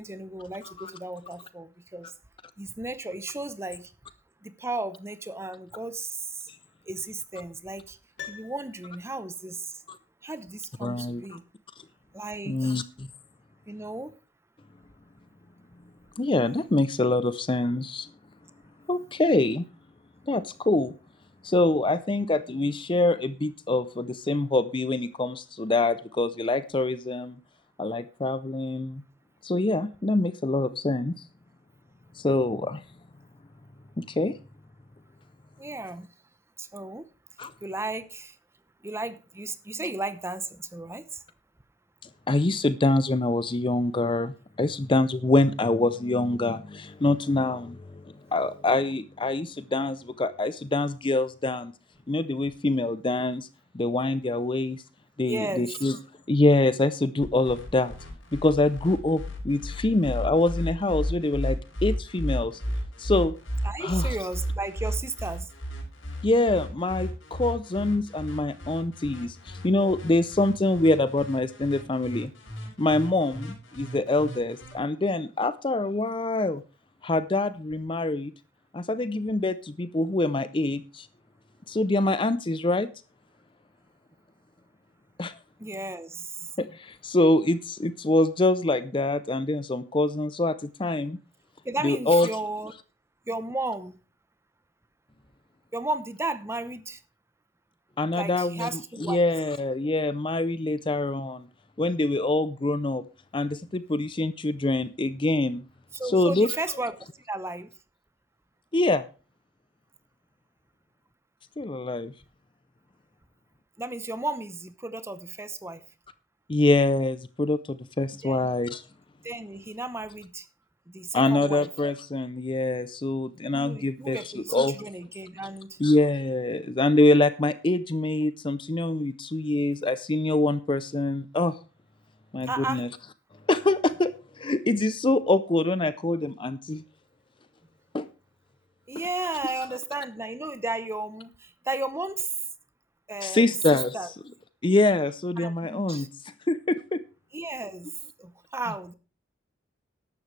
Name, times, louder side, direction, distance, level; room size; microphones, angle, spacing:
voice 1, 0.0-2.1 2.6-3.9 4.4-6.5 6.9-8.0 8.3-9.7 10.2-11.4 12.1-12.8 13.7-14.1 35.6-36.1 36.6-37.1 37.6-38.4 38.8-41.2 55.3-55.7 63.6-65.5 85.6-86.5 91.6-92.7 93.3-94.0 95.7-97.0 98.2-99.2 105.9-107.0 107.3-107.7 113.8-115.8 118.2-118.4 119.2-120.5 120.9-121.7 123.5-125.8 132.5-132.8 138.9-142.3 143.1-143.5 143.9-144.1 145.4-146.1 147.3-147.9 148.2-148.9, right 2 dB, 15° right, 0.8 m, -34 dB
Piano, 8.2-9.4 9.7-9.8, left 9 dB, 65° left, 2.6 m, -44 dB
voice 2, 10.8-11.2 12.5-13.1 16.2-18.1 18.9-19.7 20.3-20.9 21.4-27.4 27.8-29.0 29.4-31.3 32.2-32.8 34.0-34.4 37.4-37.5 42.3-48.0 48.3-51.7 52.1-53.5 53.7-54.8 55.2-56.0 56.3-57.9 58.3-62.6 63.0-63.3 63.8-64.1 66.2-72.3 72.8-76.6 77.0-78.3 78.7-81.1 81.7-82.9 85.2-85.4 86.6-91.2 91.8-92.3 98.0-98.7 99.0-101.5 101.8-103.0 103.3-105.6 106.0-106.5 108.7-109.0 111.6-112.1 116.5-118.8 121.1-124.8 125.8-131.6 132.3-132.9 133.5-136.8 137.9-138.1 143.2-144.0 144.6-147.0, left 2 dB, 25° left, 0.5 m, -25 dB
sound 1, 57.2-74.7, equal, 85° left, 6.0 m, -34 dB
14.0 x 11.5 x 3.2 m
head